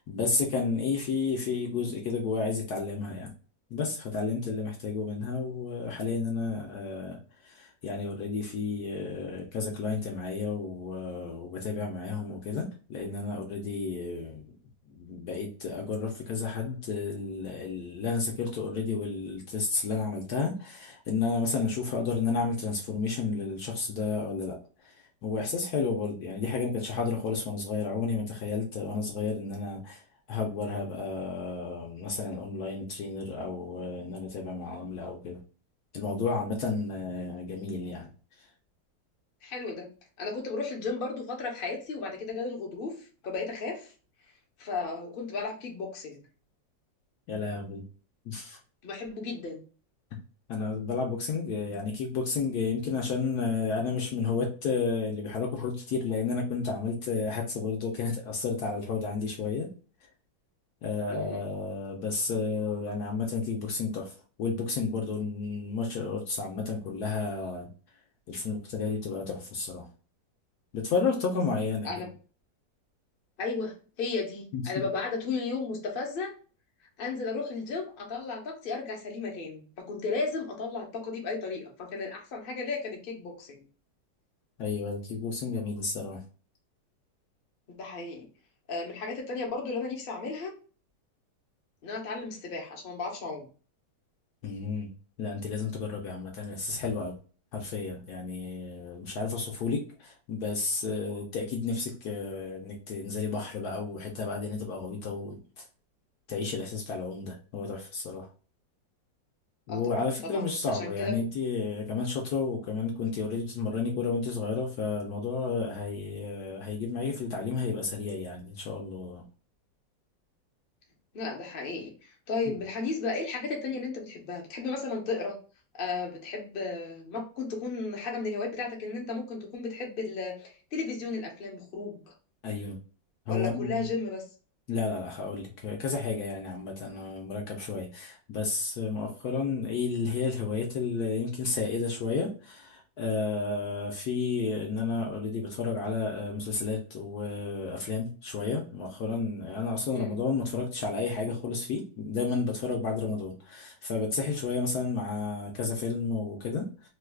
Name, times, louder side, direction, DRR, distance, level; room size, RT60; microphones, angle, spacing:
voice 1, 0.0-3.3 3.7-14.5 14.9-24.6 24.8-30.0 30.3-35.4 35.9-38.1 38.4-38.5 47.3-47.8 48.2-48.6 50.5-59.7 60.0-60.1 60.8-67.7 68.3-69.9 70.7-72.1 74.5-74.9 84.6-86.2 94.4-94.9 95.2-97.2 97.5-105.7 106.3-108.3 109.7-119.2 132.4-132.8 133.3-133.9 134.7-156.9, left 4 dB, 70° left, 0 dB, 1.0 m, -32 dB
voice 2, 39.4-39.9 40.2-42.9 43.2-43.9 44.6-46.2 48.8-49.6 61.1-61.4 71.8-72.1 73.4-76.3 77.0-83.6 87.8-88.3 88.7-90.5 91.8-93.5 109.7-109.8 110.2-110.4 110.8-111.3 121.1-125.4 125.7-132.0 133.3-134.2 149.9-150.1, left 4 dB, 45° left, 0 dB, 0.7 m, -34 dB
3.1 x 2.3 x 3.4 m, 0.37 s
omnidirectional pair, 2.0 m